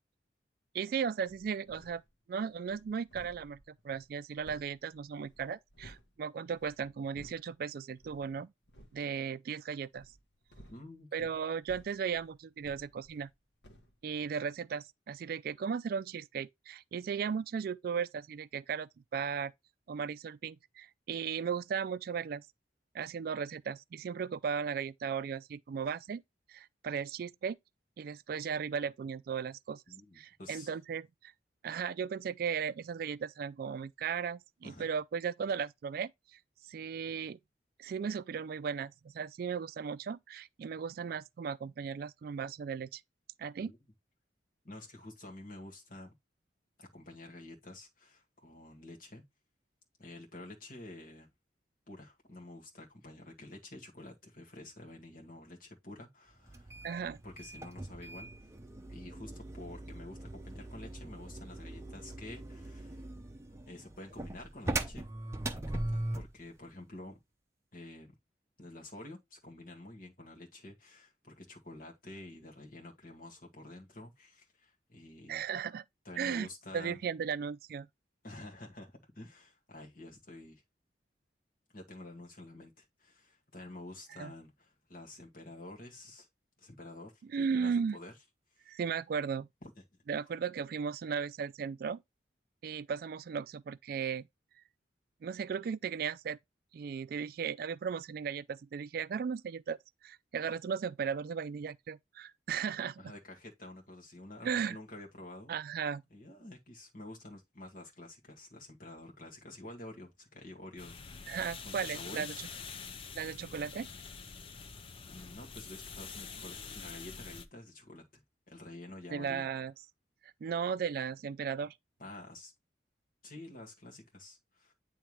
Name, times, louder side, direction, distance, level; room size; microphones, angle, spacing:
voice 1, 0.7-2.0 2.3-3.6 3.8-8.5 8.9-10.1 11.1-13.3 14.0-19.5 19.9-22.4 22.9-26.2 26.5-27.6 28.0-29.8 30.2-31.3 31.6-36.1 36.7-37.4 37.8-43.0 43.4-43.7 56.8-57.2 75.3-75.8 76.2-76.5 76.7-77.9 84.2-84.3 87.3-88.0 88.7-89.5 90.1-92.0 92.6-94.3 95.2-96.4 96.7-103.0 104.4-104.8 105.5-106.0 111.3-112.3 113.2-113.9 119.1-119.7 120.2-121.7, right 6 dB, 55° right, 0.3 m, -36 dB
Huge wing flaps for bird dragon dinosaur., 1.2-2.1 2.5-6.1 6.5-7.6 8.0-8.3 8.6-9.0 9.9-13.4 13.6-13.9, equal, 85° left, 1.2 m, -57 dB
voice 2, 10.7-11.3 29.9-30.7 34.6-34.9 43.6-43.8 44.6-46.1 46.8-49.2 50.0-51.3 51.9-56.7 57.2-58.5 58.9-63.0 63.7-65.1 65.5-67.2 67.7-68.1 68.6-75.4 76.1-77.0 78.2-80.6 81.7-86.3 86.6-88.1 89.6-89.7 103.0-105.5 106.1-112.4 115.1-118.2 118.5-119.5 122.0-122.5 123.2-124.7, left 2 dB, 50° left, 1.9 m, -49 dB
sound 1, 56.5-66.4, right 1 dB, 15° right, 0.7 m, -40 dB
sound 2, 110.8-117.5, left 5 dB, 30° left, 0.5 m, -46 dB
9.1 x 3.5 x 3.1 m
head